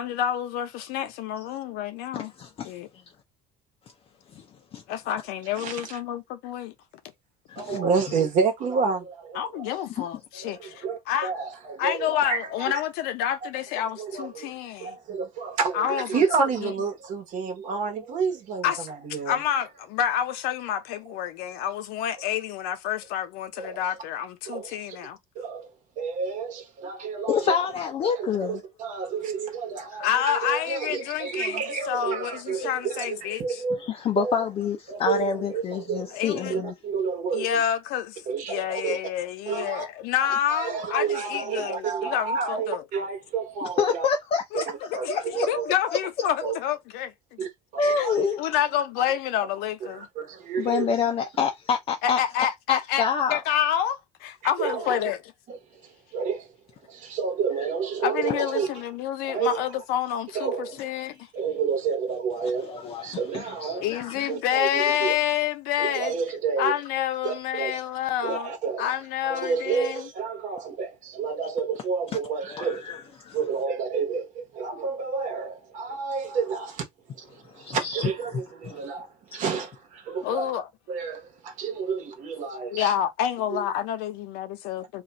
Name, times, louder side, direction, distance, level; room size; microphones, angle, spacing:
voice 1, 0.0-2.3 2.6-2.9 4.9-6.7 9.3-11.3 11.8-15.0 15.7-16.7 18.6-18.9 19.3-25.2 29.9-33.6 36.1-36.6 37.3-38.2 38.5-42.8 44.9-47.4 47.8-48.1 48.4-50.1 52.0-55.2 58.0-61.1 63.8-66.1 66.6-68.5 68.8-70.1 80.2-80.7 82.7-85.0, left 10 dB, 80° left, 0.7 m, -28 dB
voice 2, 2.1-2.7 4.3-4.4 4.7-4.8 7.5-7.8 8.1-8.2 10.0-10.1 27.3-28.6 32.6-32.7 33.8-36.7 43.8-46.0 46.4-46.5 47.8-48.4 50.6-52.2 52.7-53.4 62.6-64.1 72.5-73.4 77.5-78.0 78.6-78.9 79.3-79.4, left 6 dB, 40° left, 0.5 m, -28 dB
voice 3, 5.6-5.9 7.6-9.7 10.4-12.8 14.0-14.5 14.8-19.4 23.6-23.8 24.5-25.0 25.3-25.7 26.0-27.6 28.0-33.9 34.2-34.3 34.9-36.1 36.4-37.6 38.3-39.0 39.5-39.9 40.2-44.1 44.5-44.6 44.9-45.7 46.4-46.6 47.4-48.3 49.8-50.9 54.6-55.1 55.5-55.6 56.1-56.5 56.9-58.7 59.2-59.6 60.3-60.8 61.3-63.8 64.3-65.1 65.8-66.7 67.2-67.8 68.2-68.9 69.2-72.9 73.3-76.9 77.2-80.5 80.9-82.9 83.5-83.6, right 5 dB, 55° right, 1.1 m, -30 dB
2.5 x 2.3 x 3.9 m
cardioid pair, 135°, 15 cm